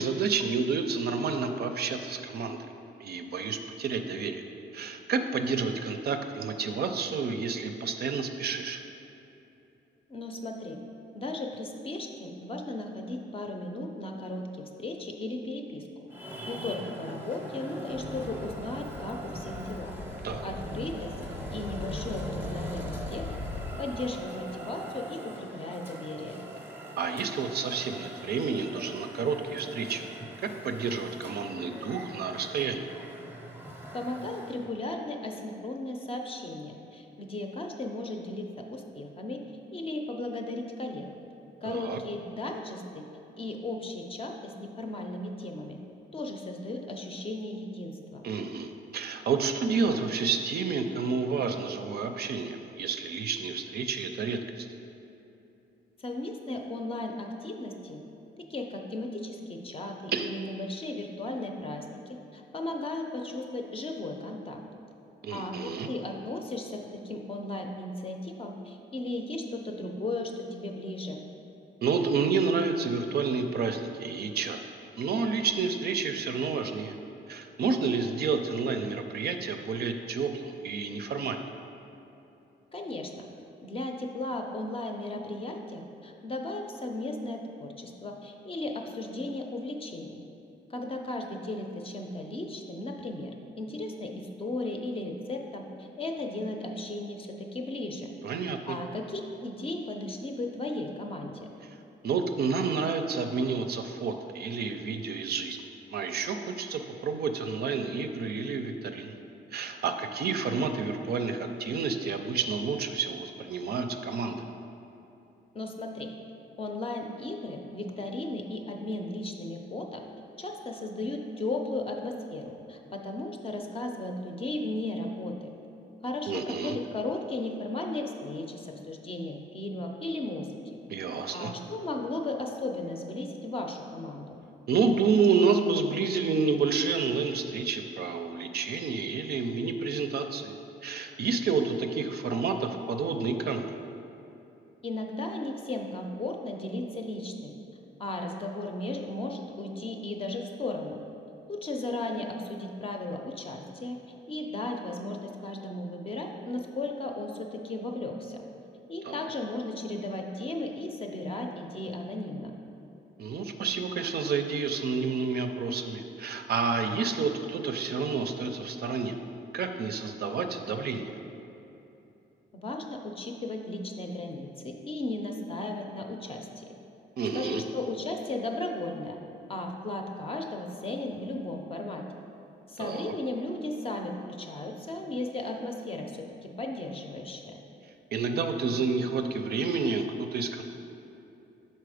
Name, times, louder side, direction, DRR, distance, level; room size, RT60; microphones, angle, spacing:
voice 1, 0.0-2.7 3.0-4.4 4.7-8.8 20.2-20.5 27.0-30.0 30.6-32.9 41.6-42.0 48.2-54.7 60.1-60.3 65.2-65.9 71.8-74.6 75.0-77.0 77.3-81.5 98.2-98.8 102.0-105.6 105.9-109.2 109.5-114.5 126.3-126.8 130.9-131.5 134.7-140.5 140.8-143.8 159.0-159.2 163.2-169.2 169.5-171.1 177.2-177.6 182.8-183.1 188.1-190.6, right 5 dB, 60° right, 7 dB, 0.4 m, -30 dB
voice 2, 10.1-10.8 11.1-15.8 16.5-19.9 20.4-21.1 21.5-23.4 23.8-26.4 33.9-39.4 39.7-41.1 41.6-43.1 43.4-45.8 46.1-48.2 56.0-58.0 58.4-64.6 65.3-71.2 82.7-83.3 83.6-90.2 90.7-98.1 98.7-101.5 115.5-116.1 116.6-120.0 120.4-125.5 126.0-130.5 131.3-134.4 144.8-147.5 148.0-151.0 151.5-154.0 154.3-158.4 158.9-162.5 172.5-176.6 177.3-179.2 179.5-182.0 182.7-187.5, left 2 dB, 30° left, 3 dB, 0.5 m, -36 dB
Traffic noise roadway noise, 16.1-34.7, equal, 10° right, 0.6 m, -42 dB
sound 1, 17.9-23.8, left 2 dB, 75° left, 0.6 m, -41 dB
6.7 x 4.3 x 4.9 m, 2.9 s
wide cardioid pair, 160°, 19 cm